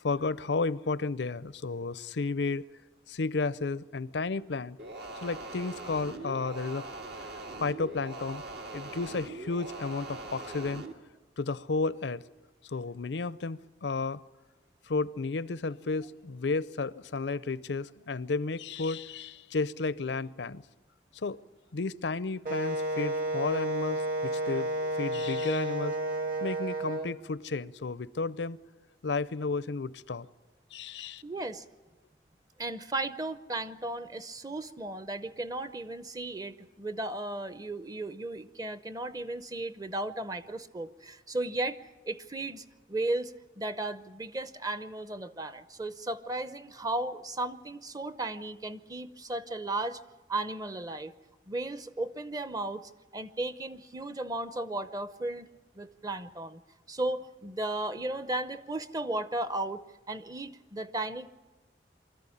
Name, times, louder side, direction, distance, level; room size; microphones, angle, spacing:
voice 1, 0.0-2.7 3.1-4.8 5.2-6.9 7.2-8.4 8.7-10.8 11.4-12.2 12.6-14.2 14.9-20.6 21.1-21.4 21.7-24.7 24.9-26.0 26.4-28.6 29.0-30.3 30.7-31.2, left 3 dB, 85° left, 0.6 m, -32 dB
sound 1, 4.8-10.9, right 2 dB, 70° right, 1.9 m, -42 dB
Wind instrument woodwind instrument, 22.4-27.1, right 1 dB, 50° right, 1.7 m, -31 dB
voice 2, 31.2-31.6 32.6-41.8 42.0-50.0 50.3-51.1 51.5-55.5 55.8-56.6 56.9-61.3, right 2 dB, 20° right, 0.7 m, -35 dB
24.0 x 14.0 x 10.0 m
head